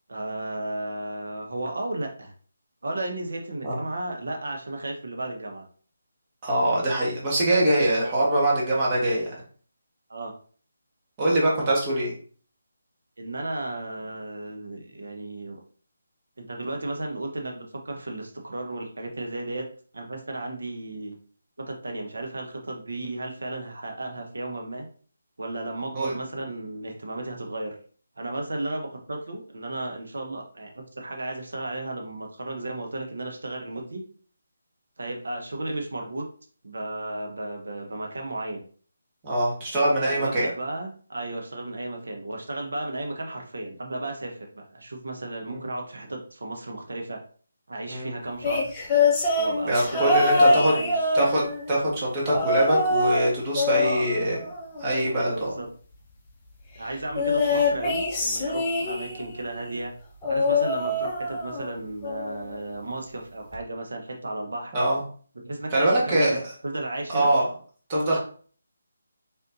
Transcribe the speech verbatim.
آآ هو آه ولأ، آه لإني زهقت من آه. الجامعة، لأ عشان أنا خايف من اللي بعد الجامعة. آه دي حقيقة، بس جاية، جاية الحوار ما بعد الجامعة ده جاي يعني. آه. قُل لي بقى كنت عايز تقول إيه؟ إن أنا يعني أنت دلوقتي مثلًا قُلت إنك بتفكّر في الاستقرار والحاجات اللي زي ديّة، أنا باحس إن أنا عندي خطط تانية، مش عارف هل الخطط دي هل فعلًا هاحققها في يومًا ما، والّا لمّا أكبر قُل. مثلًا اهتماماتي هتتغيّر. أنا مثلًا اللي أنا مخطط له إن أنا إن شاء الله يعني أكتر حاجة عايز أشتغل عليها لمّا أتخرّج زي ما قُلت لك إن أنا أشتغل remotely، فيبقى شغلي مش مربوط ب ب ب بمكان معيّن. آه، تشتغل من أي وأبدأ مكان. بقى أيوه أشتغل من أي مكان، وأشتغل بقى من أي مكان حرفيًا، أبدأ بقى أسافر بقى، أشوف مثلًا إمم. ممكن أقعد في حتت في مصر مختلفة، أعيش إمم. فيها كام شهر، Because I'm وأبقى يعني كل اللي أنت تاخد أعيش. تاخد تاخد شنطتك ولابك وتدوس في أي أي بلد آه. بالضبط. عايز أعمل كده في Let مصر أوي، me يعني أروح أماكن sleep. كده هادية، عارف مثلًا لمّا بتروح حتت مثلًا مصيف أو حاجة مثلًا حتة على البحر، آه. بتحس إنك خلي عايش بالك فيها، بتفضل عايش هناك. آه، تفضل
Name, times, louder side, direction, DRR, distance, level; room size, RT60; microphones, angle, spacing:
voice 1, 0.1-2.3 2.8-5.6 10.1-10.3 13.2-15.6 16.4-19.6 19.9-21.1 21.7-24.8 25.4-27.7 28.2-34.0 35.0-36.2 36.6-38.6 40.2-47.2 47.7-48.7 49.4-51.1 53.7-54.1 55.1-55.7 56.7-59.9 60.3-64.7 65.4-66.4 66.6-67.3, right 2 dB, 80° right, 2 dB, 1.0 m, -34 dB
voice 2, 6.4-9.3 11.2-12.1 25.9-26.2 39.2-40.5 45.5-45.6 47.9-48.1 49.7-50.7 51.1-54.4 54.8-55.5 64.7-65.0 65.7-66.4 67.1-67.5 67.9-68.2, right 1 dB, 20° right, -4 dB, 1.3 m, -23 dB
sound 1, 48.4-51.7 52.3-53.3 53.5-55.1 57.1-59.3 60.2-61.7 62.0-62.4 63.5-63.6, left 2 dB, 10° left, 0.9 m, -24 dB
4.1 x 3.9 x 2.6 m, 0.44 s
hypercardioid pair, 165°, 0 cm